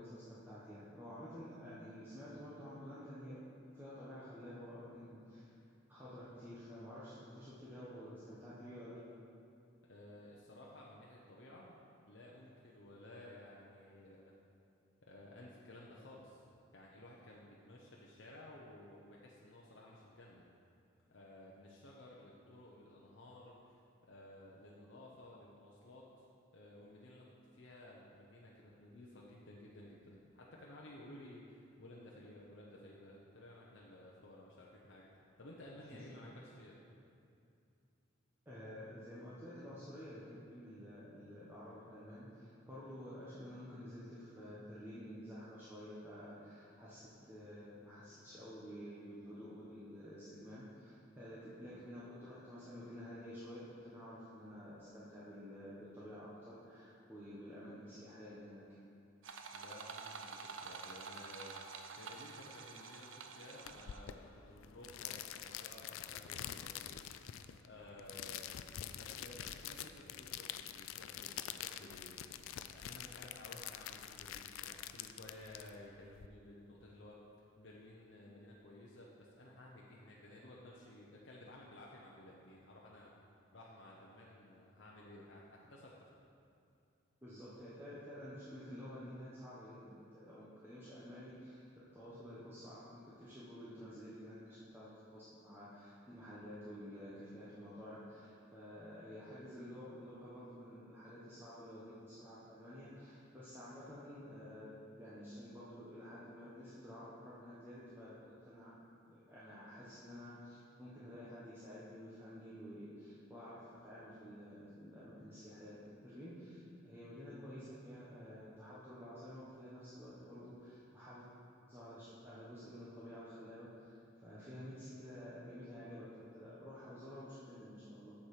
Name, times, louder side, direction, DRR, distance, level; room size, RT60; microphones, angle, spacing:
voice 1, 0.0-3.4 3.7-5.5 5.9-9.0 35.9-36.0 38.4-58.6 87.2-91.6 91.9-104.7 105.0-108.7 109.1-121.2 121.7-123.9 124.2-128.1, equal, 10° right, -10 dB, 1.2 m, -51 dB
voice 2, 9.8-11.8 12.1-14.3 15.0-16.4 16.7-20.4 21.1-26.2 26.5-27.3 27.5-35.1 35.4-36.8 59.5-61.6 62.0-67.0 67.6-77.2 77.6-83.1 83.5-85.9, left 1 dB, 60° left, -4 dB, 0.8 m, -55 dB
sound 1, 59.2-64.2, right 5 dB, 70° right, 0.6 m, -49 dB
sound 2, 63.7-76.3, left 10 dB, 85° left, 0.4 m, -46 dB
7.3 x 7.2 x 4.9 m, 2.5 s
head